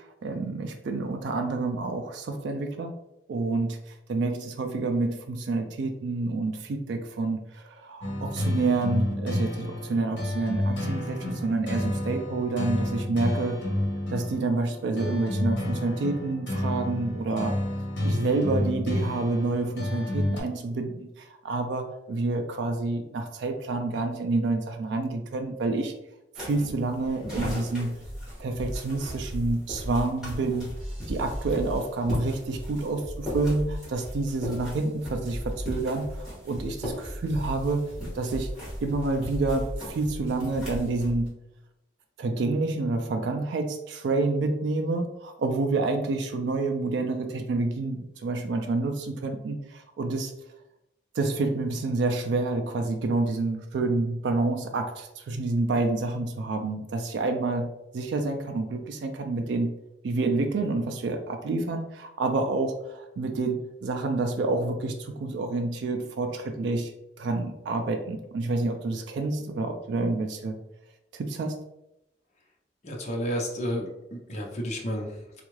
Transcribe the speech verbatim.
Ähm, ich bin unter anderem auch Softwareentwickler und da merke ich das häufiger mit Funktionalitäten und Feedback von Aktionären, also jetzt nicht Aktionären, Aktionären Aktiengesellschaft, sondern eher so Stakeholdern, dass ich merke, dass die dann beispielsweise irgendwelche neuen Funktionalitäten fragen oder ich selber die Idee habe, neue Funktionalitäten einzubinden, aber wir quasi nach Zeitplan gar nicht an die neuen Sachen rangehen können, weil ich viel zu lange in diesem perfektionistischen Zwang bin, die aktuellen Aufgaben richtig gut auszufüllen, dass diese so nach hinten ver- sich verzögern und ich das Gefühl habe, dass ich immer mal wieder viel zu lange dann diesen vergänglichen oder Vergangenheitstrain mitnehme, obwohl wir eigentlich schon neue, modernere Technologien zum Beispiel manchmal nutzen könnten. Und das, das fällt mir ein bisschen sehr schwer, quasi genau diesen schönen Balanceakt zwischen diesen beiden Sachen zu haben. Dass ich einmal sicher sein kann und glücklich sein kann mit dem, wie wir entwickeln und was wir abliefern, aber auch mit den Sachen, dass wir auch wirklich zukunftsorientiert, fortschrittlich dran arbeiten. Und ich weiß nicht, ob du das kennst oder ob du da irgendwelche Tipps hast. Ja, zuallererst, äh, ja, würde ich mal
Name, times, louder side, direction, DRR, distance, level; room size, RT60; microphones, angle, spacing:
voice 1, 0.0-2.9 3.3-13.6 14.1-17.6 18.0-25.9 26.4-28.0 28.4-30.8 31.1-37.9 38.1-41.3 42.2-50.3 51.2-59.7 60.0-66.9 67.2-70.6 71.1-71.6, right 3 dB, 70° right, 5 dB, 0.3 m, -28 dB
sound 1, 8.0-20.4, left 1 dB, 65° left, 1.0 m, -30 dB
sound 2, 26.4-41.1, equal, 5° right, 1.4 m, -39 dB
sound 3, 27.4-41.3, equal, 30° right, 1.4 m, -38 dB
voice 2, 72.8-75.4, equal, 35° left, -1 dB, 0.6 m, -32 dB
3.4 x 2.3 x 3.1 m, 0.88 s
head